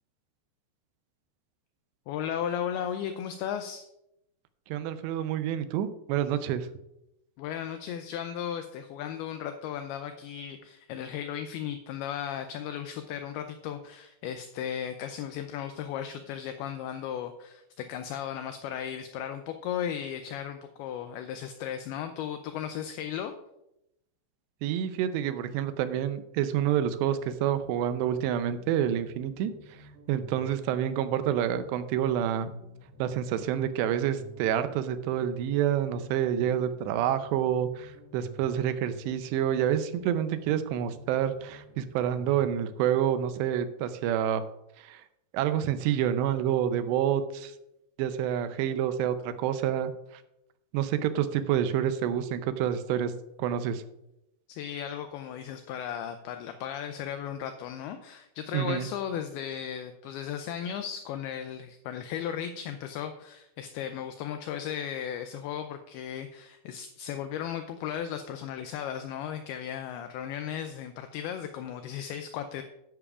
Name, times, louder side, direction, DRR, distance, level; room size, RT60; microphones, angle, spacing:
voice 1, 2.1-3.9 7.4-23.3 54.5-72.6, left 9 dB, 85° left, 7 dB, 2.3 m, -36 dB
voice 2, 4.7-6.7 24.6-29.5 30.1-32.5 33.0-44.4 44.8-45.0 45.3-47.5 48.0-49.9 50.7-53.1 53.4-53.8 58.5-58.9, right 10 dB, 85° right, 10 dB, 2.8 m, -28 dB
sound 1, 27.4-28.2 28.4-32.2 32.4-36.2 36.4-40.2 40.4-42.6, right 1 dB, 70° right, 4.3 m, -51 dB
12.0 x 9.9 x 2.4 m, 0.84 s
omnidirectional pair, 5.0 m